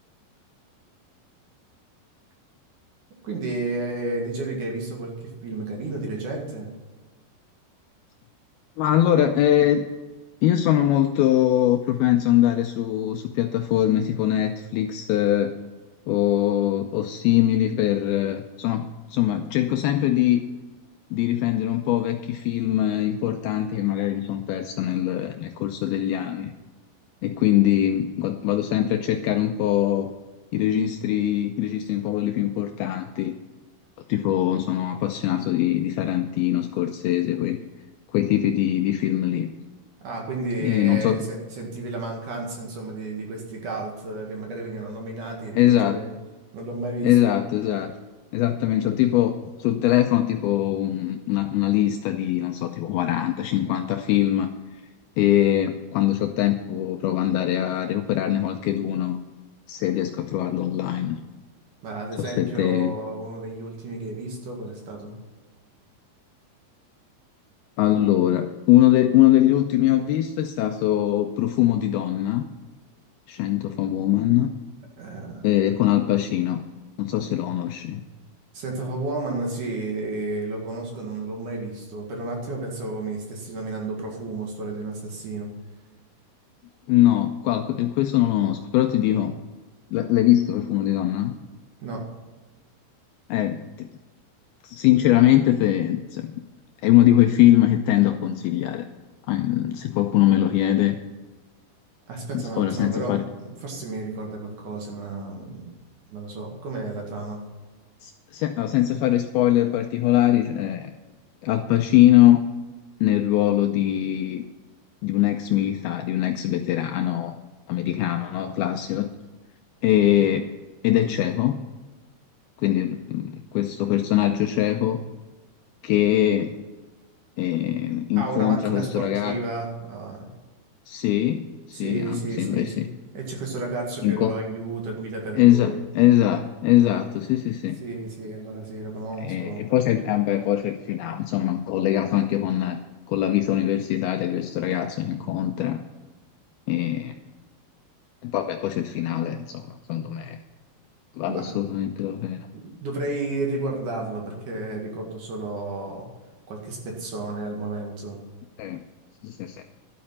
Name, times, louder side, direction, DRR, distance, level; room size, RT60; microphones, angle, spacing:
voice 1, 3.2-6.7 40.0-46.1 46.5-47.1 61.8-65.1 75.0-75.5 77.1-77.2 78.5-85.5 91.8-92.1 102.1-105.7 106.1-107.4 128.2-130.3 131.7-132.9 133.1-135.8 137.8-139.6 151.3-151.8 152.5-156.1 156.5-158.2, right 2 dB, 55° right, 0 dB, 3.0 m, -32 dB
voice 2, 8.8-9.9 10.4-15.6 16.1-20.4 21.1-26.5 27.2-30.1 30.5-33.4 34.1-37.6 38.1-39.5 40.6-41.2 45.6-46.0 47.0-47.9 48.3-54.5 55.2-59.2 59.7-61.2 62.2-62.9 67.8-72.4 73.3-74.5 75.4-76.6 77.0-78.0 86.9-89.4 89.9-91.3 93.3-93.9 94.6-96.3 96.8-98.9 99.3-101.0 102.3-103.2 108.0-110.9 111.4-112.4 113.0-114.4 115.0-117.4 117.7-119.1 119.8-120.5 120.8-121.6 122.6-125.0 125.8-126.6 127.4-129.4 130.9-132.9 134.0-134.3 135.4-137.8 139.2-142.8 143.1-145.8 146.7-147.1 148.2-150.4 151.2-152.5 158.6-158.8 159.2-159.6, left 13 dB, 90° left, 6 dB, 2.2 m, -22 dB
12.5 x 8.6 x 5.8 m, 1.3 s
omnidirectional pair, 5.0 m